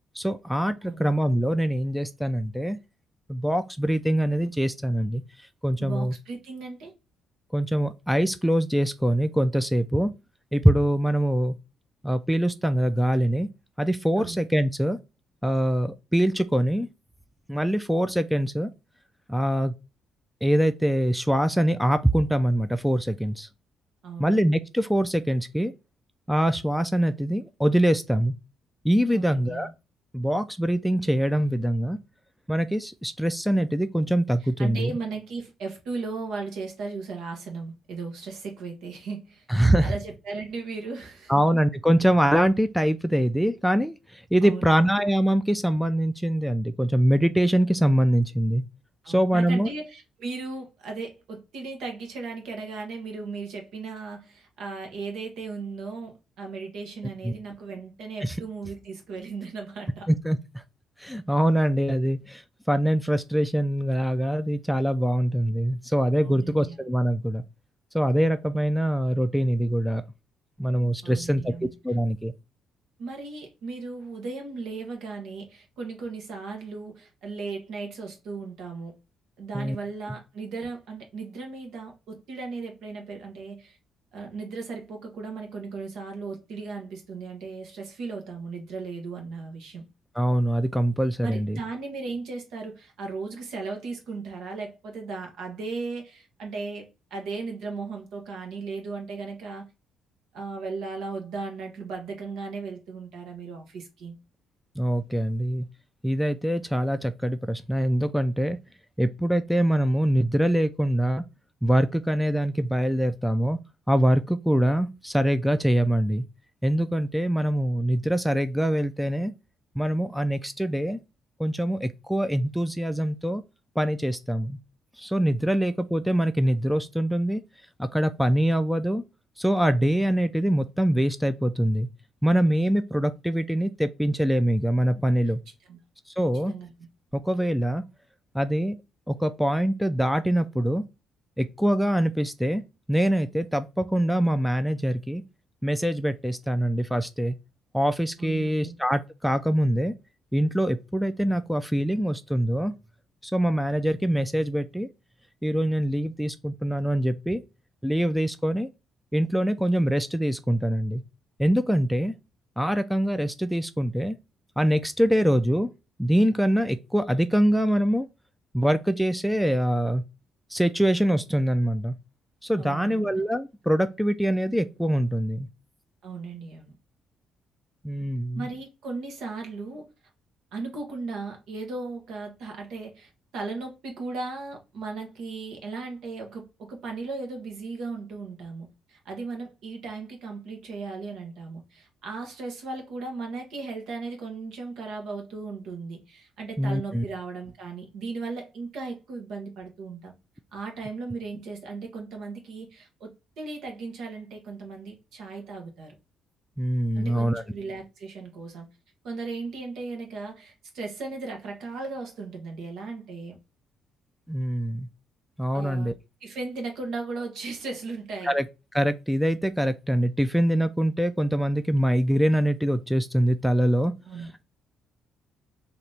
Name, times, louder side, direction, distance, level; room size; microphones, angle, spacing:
voice 1, 0.2-2.8 3.3-5.2 5.6-6.1 7.5-10.1 10.5-11.5 12.0-13.5 13.8-15.0 15.4-16.9 17.5-18.7 19.3-19.8 20.4-23.5 24.2-25.7 26.3-28.3 28.8-29.7 30.1-32.0 32.5-34.9 39.5-40.0 41.3-48.6 49.1-49.7 57.2-57.3 58.2-58.4 60.1-60.6 61.0-67.4 67.9-70.0 70.6-72.3 79.5-79.8 90.2-91.6 104.8-105.7 106.0-108.6 109.0-111.2 111.6-113.6 113.9-116.2 116.6-119.3 119.8-121.0 121.4-123.4 123.8-124.6 125.0-127.4 127.8-129.0 129.4-131.9 132.2-135.4 136.1-136.5 137.1-137.8 138.3-138.8 139.1-140.8 141.4-142.6 142.9-145.2 145.6-147.3 147.7-149.9 150.3-152.7 153.2-154.9 155.4-157.4 157.8-158.7 159.1-161.0 161.4-162.1 162.6-164.2 164.6-165.7 166.0-168.1 168.5-170.0 170.5-172.0 172.4-175.5 177.8-178.5 196.6-197.0 206.6-207.4 214.3-214.9 215.4-215.9 218.2-218.5 218.7-223.9, equal, ahead, 0.3 m, -24 dB
voice 2, 0.8-1.1 5.8-6.9 14.2-14.4 24.0-24.4 29.1-29.7 34.6-39.4 39.8-41.5 44.4-44.8 49.0-60.1 66.2-66.7 71.0-71.7 73.0-78.9 79.4-83.8 84.1-89.9 91.2-99.7 100.3-104.2 135.7-135.8 136.5-136.7 148.2-148.7 172.6-173.1 176.0-176.7 178.3-179.9 180.5-200.1 200.5-203.1 203.4-206.0 207.0-208.7 209.0-213.4 215.5-215.9 216.2-218.3 224.0-224.3, right 4 dB, 80° right, 1.3 m, -36 dB
3.9 x 2.9 x 3.3 m
cardioid pair, 140°, 0 cm